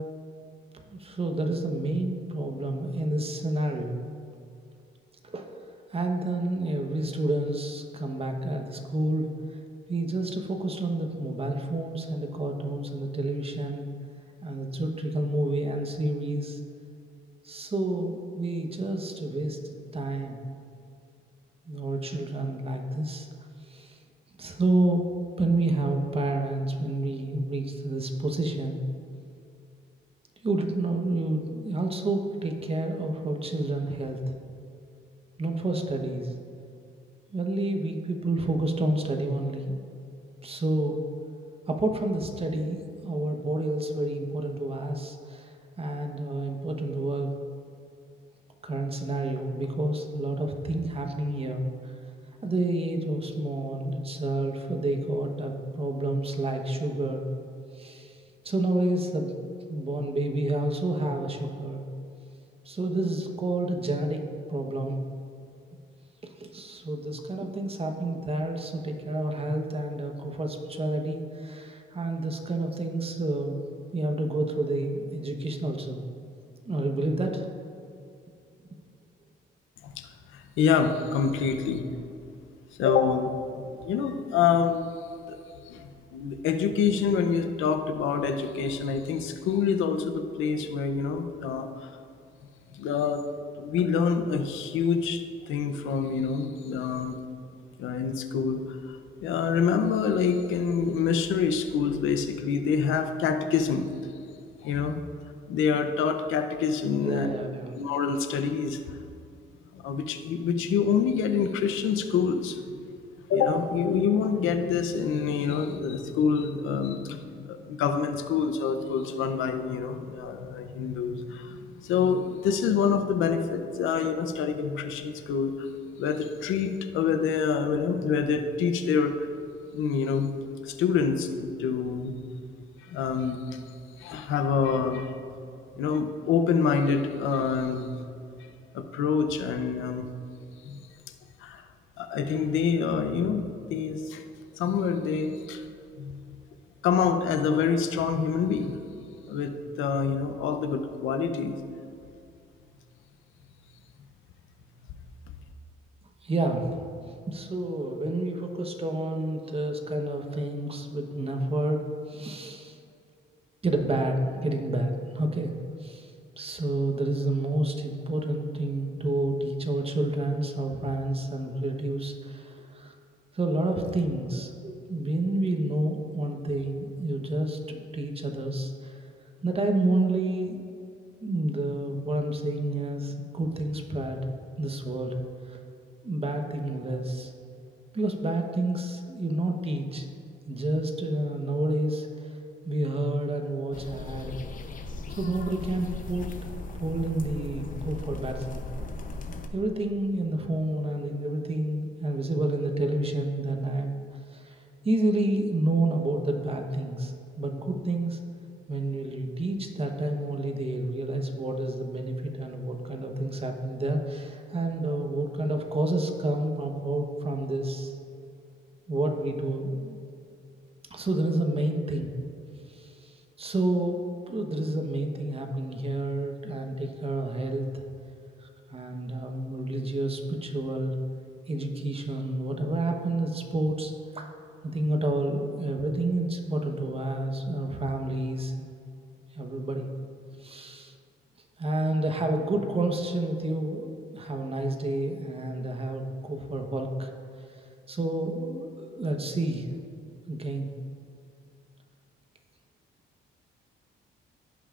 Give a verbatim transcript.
So that is the main problem in this scenario. And then every students come back at the school. We just focused on the mobile phones and the cartoons and the television and the theatrical movie and series. So we just waste time. All children like this. So when we have parents, when we reach this position, you did not you also take care of our children health, not for studies. Only weak people focused on study only. So apart from the study, our body is very important to us and uh, important to our current scenario because a lot of things happening here. At the age of small itself, they got uh, problems like sugar. So nowadays, the born baby also have a sugar. So this is called a genetic problem. So this kind of things happening there. So take care of our health and uh, go for spirituality, and this kind of things uh, we have to go through the education also. Now, you believe that? Yeah, completely. So, you know, um, education, when we talked about education, I think school is also the place where, you know, uh, uh, we learn a huge thing from, you know, um, uh, in school. Yeah, remember, like in missionary schools, basically, they have catechism, you know, they are taught catechism Yeah, and yeah, yeah. moral studies, uh, which which you only get in Christian schools. You know, you, you won't get this in you know the school um, government schools or schools run by you know uh, Hindus. So this is one of the benefits, uh, you know, studying in Christian school, where they treat, uh, where they, uh, you know, where they teach their, mm, you know, students to um, have a, you know, open-minded um approach and um, I think they, uh, you know, they somewhere they come out as a very strong human being with, uh, you know, all the good qualities. Yeah. So when we focused on this kind of things with never get a bad, getting bad. Okay. So that is the most important thing to teach our children, our friends and relatives. So a lot of things. When we know one thing, you just teach others. The time only the what I'm saying is good things spread in this world, bad thing less. Because bad things you not teach. Just uh, nowadays we heard and watch ad, so nobody can put holding the go for bad thing. Everything in the phone and everything and visible in the television that I'm easily known about the bad things. But good things, when will you teach that time only they realize what is the benefit and what kind of things happen there and uh, what kind of causes come about from this what we do. So there is a main thing. So there is a main thing happening here and take care of health and um, religious, spiritual, education, whatever happens in sports, nothing at all. Everything is important to us, our families, everybody. And have a good conversation with you. Have a nice day and have go for work. So let's see again.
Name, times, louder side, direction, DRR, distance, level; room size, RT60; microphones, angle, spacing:
voice 1, 0.9-4.0 5.2-5.5 5.9-9.6 9.9-13.9 14.4-16.6 17.4-20.4 21.7-23.3 23.7-24.0 24.4-28.8 30.4-34.3 35.4-36.3 37.3-39.8 40.4-41.0 41.7-47.3 48.6-51.9 52.4-57.3 57.7-58.2 58.4-59.3 59.7-61.8 62.6-64.2 64.5-65.0 66.4-73.6 73.9-76.0 76.6-77.5 107.0-107.7 156.2-156.7 157.3-162.8 163.6-165.5 165.8-166.1 166.4-172.9 173.3-179.0 179.4-180.7 181.2-184.3 184.6-185.2 185.4-185.6 186.0-187.3 187.9-190.1 190.5-192.3 192.6-194.4 195.2-196.3 196.7-198.6 199.5-204.0 204.3-204.6 204.8-208.2 208.7-218.0 218.9-220.0 220.9-222.1 222.7-224.0 224.3-227.7 228.4-230.9 231.5-234.3 234.6-238.7 239.3-239.9 240.4-240.9 241.6-247.1 247.9-249.7 250.3-250.7, right 2 dB, 30° right, 4 dB, 1.0 m, -29 dB
voice 2, 79.8-81.9 82.8-85.4 85.6-91.9 92.7-93.3 93.6-97.2 97.8-103.9 104.6-105.0 105.5-107.3 107.7-109.0 109.7-112.6 113.3-125.7 126.0-129.3 129.7-130.3 130.6-132.2 132.8-133.6 134.0-135.2 135.8-138.0 138.7-140.1 140.6-140.8 141.4-141.7 142.0-144.2 144.6-145.6 146.0-146.4 146.8-148.7 149.3-151.7, left 6 dB, 85° left, 7 dB, 0.7 m, -27 dB
sound 1, 193.7-199.5, left 3 dB, 45° left, 0.7 m, -37 dB
16.0 x 5.6 x 2.5 m, 2.5 s
cardioid pair, 90°, 20 cm